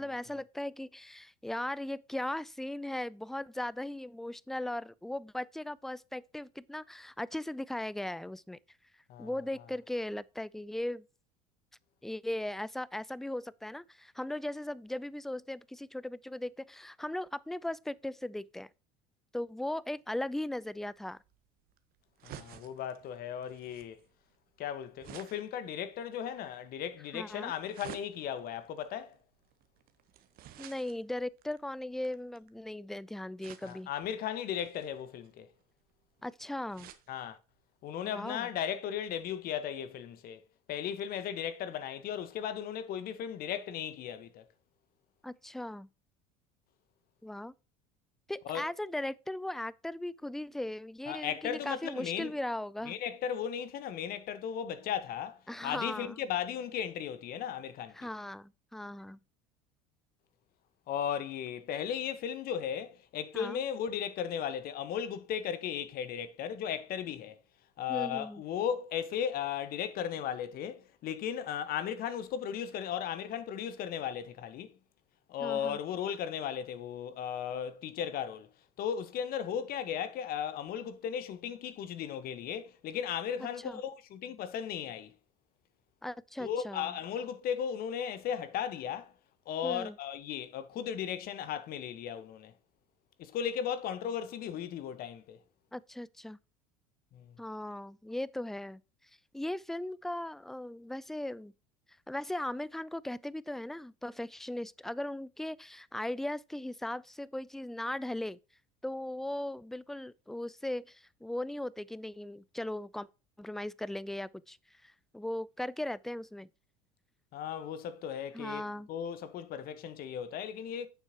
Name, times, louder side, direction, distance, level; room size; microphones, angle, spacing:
voice 1, 0.0-8.6 9.2-11.1 12.0-18.7 19.3-21.2 27.1-27.5 30.6-33.9 36.2-36.9 38.0-38.5 45.2-45.9 47.2-47.5 48.3-53.0 55.5-56.2 57.9-59.2 63.3-63.6 67.9-68.4 75.4-75.8 83.6-83.8 86.0-86.9 89.6-90.0 95.7-96.4 97.4-98.8 99.3-101.5 102.1-108.4 108.8-113.1 113.4-114.6 114.8-116.5 118.3-118.9, left 1 dB, ahead, 0.3 m, -38 dB
sound 1, 20.1-32.7 33.4-34.0 34.5-37.1 37.6-37.7 37.9-38.0, right 11 dB, 50° right, 1.1 m, -53 dB
voice 2, 22.2-24.0 24.6-29.2 33.6-35.5 37.1-37.4 37.8-40.4 40.7-44.4 48.4-48.7 51.1-52.3 52.8-58.1 60.9-67.4 67.8-74.7 75.3-78.5 78.8-85.1 86.4-89.1 89.5-92.5 93.2-95.4 97.1-97.3 117.3-118.6 118.9-120.9, left 9 dB, 50° left, 1.2 m, -36 dB
8.9 x 7.1 x 2.9 m
hypercardioid pair, 75°, 19 cm